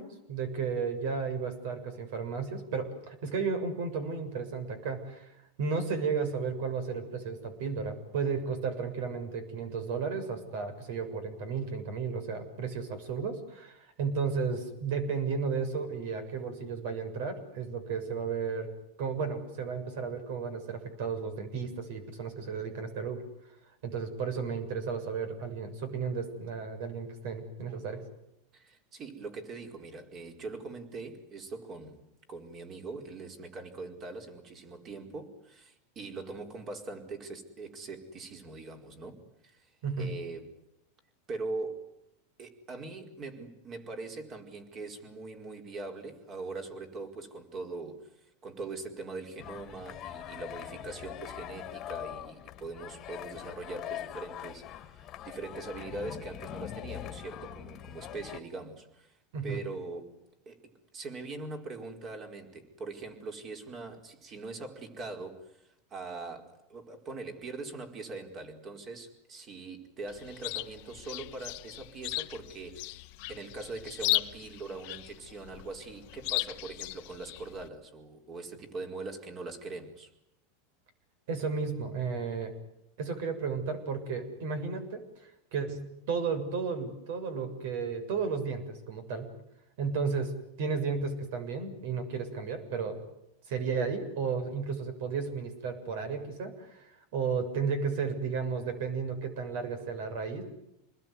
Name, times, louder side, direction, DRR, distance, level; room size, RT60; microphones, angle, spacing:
voice 1, 0.0-5.3 5.6-18.7 19.0-23.2 23.8-28.0 39.8-40.1 59.3-59.6 81.3-82.5 83.0-89.3 89.8-90.3 90.6-93.0 93.5-100.4, right 5 dB, 65° right, 9 dB, 7.1 m, -33 dB
voice 2, 28.5-39.7 40.0-40.6 41.3-41.9 42.4-59.2 59.4-60.2 60.4-73.0 73.3-80.1, right 3 dB, 30° right, 5 dB, 4.8 m, -42 dB
sound 1, 49.4-58.4, left 12 dB, 30° left, 1.9 m, -42 dB
Chirp tweet, 70.1-77.7, left 24 dB, 55° left, 1.0 m, -36 dB
28.5 x 21.0 x 9.6 m, 0.85 s
supercardioid pair, 150°, 0 cm